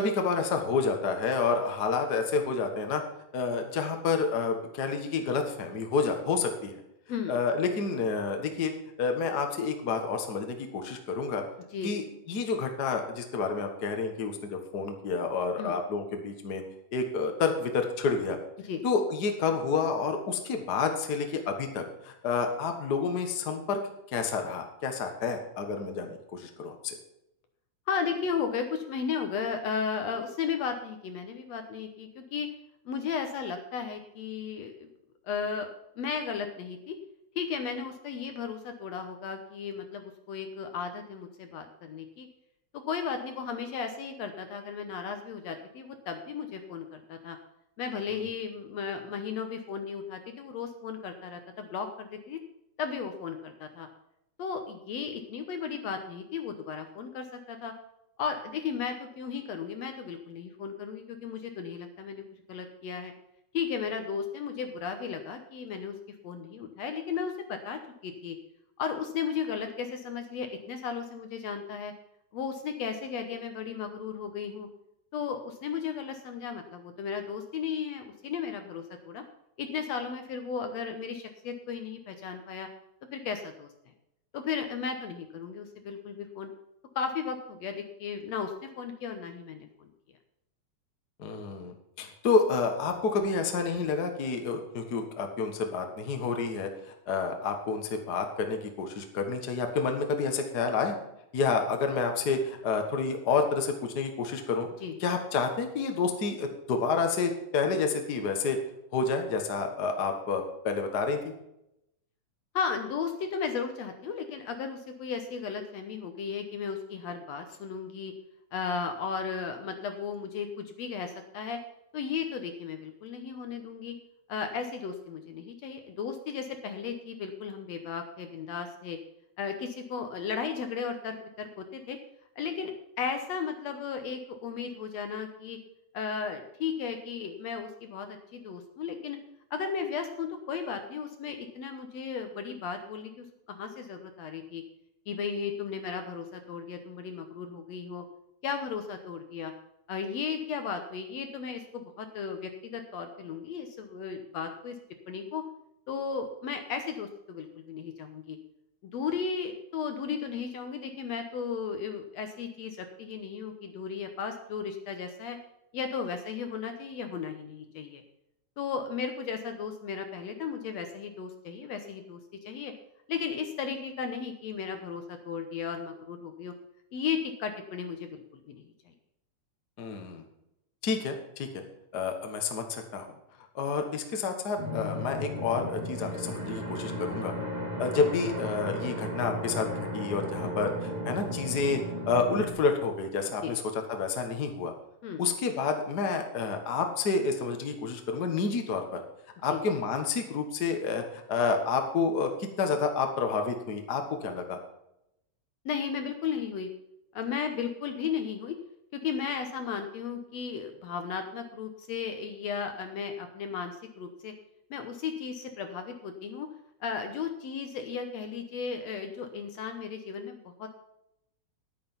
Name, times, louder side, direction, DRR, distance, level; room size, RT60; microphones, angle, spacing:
voice 1, 0.0-3.0 3.3-6.8 7.3-8.7 9.0-11.4 11.8-16.6 16.9-18.4 18.8-23.8 24.1-27.0 48.1-48.2 91.2-100.9 101.3-104.7 105.0-108.6 108.9-111.2 179.8-180.2 180.8-181.6 181.9-183.1 183.5-187.3 187.8-194.7 195.2-199.0 199.4-204.6, left 5 dB, 45° left, 5 dB, 1.5 m, -29 dB
voice 2, 27.9-32.5 32.9-34.9 35.2-35.7 36.0-37.0 37.4-42.3 42.7-47.4 47.8-52.4 52.8-53.9 54.4-57.7 58.2-62.2 62.5-63.1 63.5-65.9 66.2-68.4 68.8-71.9 72.3-74.7 75.1-79.2 79.6-82.7 83.1-83.7 84.3-86.5 87.0-89.9 104.8-105.0 112.5-118.1 118.5-121.6 121.9-123.9 124.3-129.0 129.4-132.0 132.4-132.7 133.0-135.6 135.9-138.1 138.3-139.2 139.5-144.6 145.1-148.0 148.4-149.5 149.9-154.8 155.1-155.4 155.9-158.4 158.8-165.4 165.7-168.0 168.6-172.2 172.4-172.7 173.1-176.5 176.9-178.9 190.4-190.6 193.4-193.5 195.0-195.2 199.5-199.6 205.7-206.7 207.1-208.6 208.9-214.3 214.7-216.5 216.8-220.7, left 6 dB, 70° left, 7 dB, 2.0 m, -35 dB
alien boiler room, 184.6-192.5, equal, 20° right, 2.7 m, -35 dB
10.0 x 9.7 x 5.6 m, 0.82 s
omnidirectional pair, 3.4 m